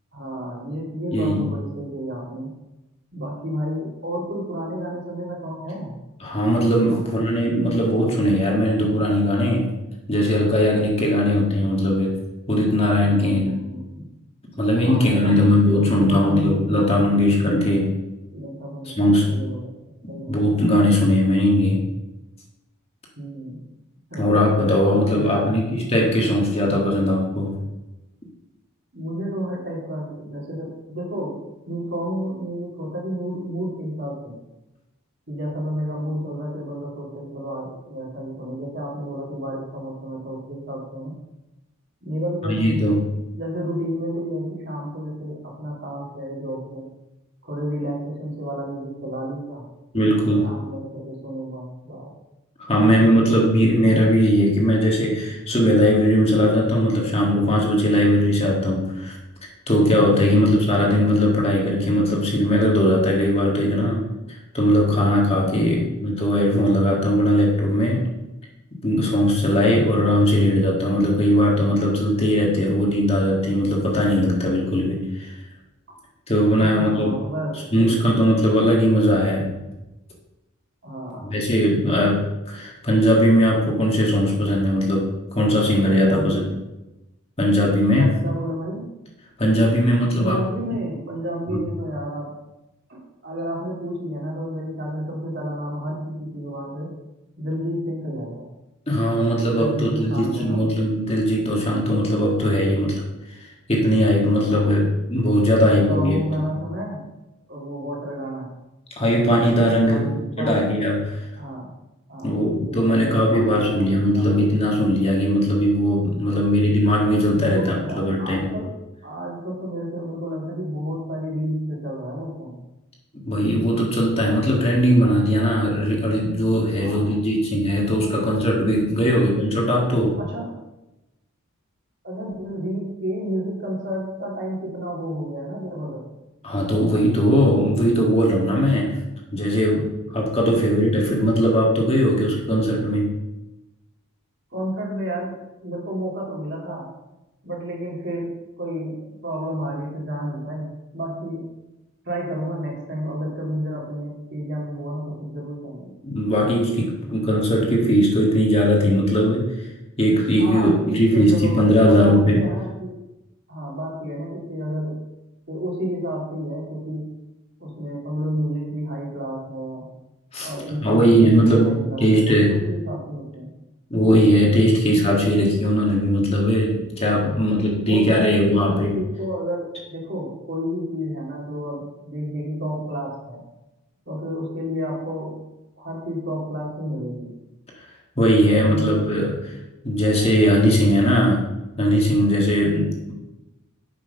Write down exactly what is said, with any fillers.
हाँ, ये ये बात तो यही। बड़ी सही कही आपने। बाकी भाई और कोई पुराने गाने सुनने का शौक है? हाँ मतलब पुराने मतलब बहुत सुने यार मैंने तो पुराने गाने। जैसे अलका याग्निक के गाने होते हैं मतलब उदित नारायण के। मतलब इनके हाँ गाने तो मैं बहुत सुनता हूँ मतलब लता मंगेशकर के लता सॉन्ग्स। मंगेशकर के हो गए, सही बात बहुत है। गाने सुने हैं मैंने इनके। हम्म। और आप बताओ मतलब आपने किस टाइप के सॉन्ग्स ज्यादा पसंद आपको? मुझे तो हर टाइप का, जैसे जब देखो, ये सॉन्ग में एक होता है कि मूड मूड के हिसाब से, कि जैसा मैं मेरा मूड चल रहा है फिर बंदा सोचता है कि चलो आज वैसा ही सुने, जैसे आपने बोला कि बारिश का मौसम है तो उसके हिसाब से है। मेरा भी हाँ, ये वैसे ही तो। जैसे रूटीन में तो ये है कि शाम को जैसे अपना काम से आए जॉब से, थोड़े रिलैक्सेशन से वाला म्यूजिक चला लीजिए, बिल्कुल। आराम में अच्छे से सोने का बस। हाँ मैं भी मतलब भी मेरा भी यही है कि मैं जैसे सुबह लाइब्रेरी में चला जाता हूँ मतलब शाम को पाँच बजे लाइब्रेरी से आता हूँ। तो क्या होता है कि मतलब सारा दिन मतलब पढ़ाई करके मतलब सिर में दर्द हो जाता है कई बार तो इतना। तो मतलब खाना खा के मैं तो हेडफोन लगाता हूँ अपना लैपटॉप में सॉन्ग्स चलाए और आराम से लेट जाता हूँ मतलब कई बार तो मतलब चलते ही रहते हैं वो नींद आ जाती है मतलब पता नहीं लगता बिल्कुल भी। तो अपना मतलब हाँ बस। सॉन्ग्स का तो मतलब अलग ही मजा है। हाँ वैसे अ, पंजाबी में आपको कौन से सॉन्ग्स पसंद है मतलब कौन सा सिंगर ज़्यादा कौन सी? पसंद है पंजाबी में? क्या क्या बोला भाई? पंजाबी में मतलब आप? पंजाबी में पंजाबी में तो यार आप, अगर आपने पूछ लिया ना तो मेरे ख्याल में सबसे पहला नाम हर किसी की जुबान पे दिलजीत सिंह का जाएगा। हाँ मतलब अब तो दिलजीत दिलजीत दोसांझ है सिंह ना। मतलब दिलजीत दोसांझ तो मतलब अब तो है ही मतलब इतनी हाइप मतलब हाँ बहुत ज्यादा हाइप उसका हो गई वो अब तो। गाना सुना है, वो वाटर गाना, हाँ ये पानी दा रंग बहुत चढ़ा बहुत। लिया। हाँ हाँ वो तो मैंने वो काफी काफी बार सुन लिया मतलब काफी। इतना सुन लिया कि मतलब ये वो मतलब मेरे दिमाग में चलता वो रहता है मतलब हर टाइम। आजकल आजकल तो मेरे को मेरे को लगता है कि बहुत सारी रील्स पे चल रहा है वो सॉन्ग। भाई वो तो चलता है मतलब ट्रेंडिंग बना दिया ना। अरे अरे जो है जो हाँ दिलजीत सिंह है तो उसका कंसर्ट भी गए होगे कंसर्ट आप तो? अच्छा। अच्छा दिलजीत के म्यूजिक कंसर्ट का टाइम कितना वो हो गया है ना जबरदस्त। हाँ तो वही तो वही तो बोल रहा हूँ ना मैं। जैसे आपका तो फेवरेट है फिर मतलब आप तो गए होगे उसके कंसर्ट में? कॉन्सर्ट में यार मेरे को मौका तो मिला था, बट लेकिन फिर कोई प्रॉब्लम आ गई फिर जा नहीं पाए। बाकी ट्राई करूंगा नेक्स्ट टाइम, अगर कभी इधर अपने एरिया में हुआ ना तो फिर जरूर जाएंगे। बाकी उसकी कंसर्ट की फीस तो इतनी ज़्यादा थी मतलब एक हाँ एक की फीस फीस थी चलो पंद्रह हजार मतलब ये रुपये। है ना कि, हाँ बात ये है ना कि फिर अगर फिर उसी हिसाब से ही है, क्योंकि उसमें समझ लो म्यूजिक भी हाई क्लास है और हाँ वही है इंफ्रास्ट्रक्चर भी मतलब बढ़िया, तो टेस्ट। फिर उसी हिसाब से होते हैं। वही है टेस्ट के हिसाब से ही रखी है उन्होंने भी मतलब क्या मतलब दे क्या होता है रहे कि हो वहाँ हर पे। चीज को अगर देखो, कोई भी चीज है ना जो अब देखिए कि टॉप क्लास है, तो फिर उसके लिए आपको हर चीज टॉप क्लास ही मिलेगी। वही है मतलब जैसे हनी सिंह है ना। हनी सिंह जैसे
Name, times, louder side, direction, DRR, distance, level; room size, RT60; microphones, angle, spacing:
voice 1, 0.1-2.5 3.1-5.9 6.9-7.0 12.9-14.1 14.8-17.1 18.3-20.4 23.2-23.7 24.1-24.3 24.8-25.5 28.9-34.4 35.3-41.2 42.0-42.9 43.3-46.9 47.4-49.6 49.9-52.1 52.7-53.4 60.2-60.4 65.5-66.0 76.6-78.3 80.8-81.3 86.1-86.5 88.0-88.9 90.2-92.4 92.9-96.9 97.4-98.5 99.5-100.7 104.5-104.8 105.6-107.1 107.5-108.5 109.9-110.6 111.4-111.7 112.1-114.5 116.2-116.5 117.3-118.8 119.0-122.6 126.8-127.2 129.0-129.2 130.2-130.6 132.0-136.1 140.5-140.6 144.5-146.9 147.4-151.5 152.0-156.0 160.4-163.0 163.5-165.0 165.5-167.1 167.6-169.9 170.4-173.5 177.2-183.4 184.1-185.4 185.8-187.4 188.6-189.3 192.6-193.0, equal, 50° right, -3 dB, 2.8 m, -31 dB
voice 2, 1.1-1.5 6.2-9.7 10.1-12.2 12.5-13.5 14.5-17.9 19.0-19.3 20.0-21.8 24.1-27.6 42.4-43.0 49.9-50.5 52.6-59.2 59.7-64.0 64.3-68.0 68.8-75.4 76.3-77.1 77.7-79.5 81.3-86.5 87.4-88.2 89.4-90.4 91.5-91.6 98.9-103.0 103.4-106.3 109.0-110.1 110.4-111.2 112.2-118.5 123.2-130.2 136.4-139.0 139.3-143.1 156.0-159.5 160.0-162.4 170.3-170.5 170.8-172.6 173.9-179.0 188.2-189.6 189.8-191.4 191.8-193.1, equal, 25° left, -2 dB, 1.7 m, -19 dB
8.0 x 6.1 x 5.6 m, 0.97 s
head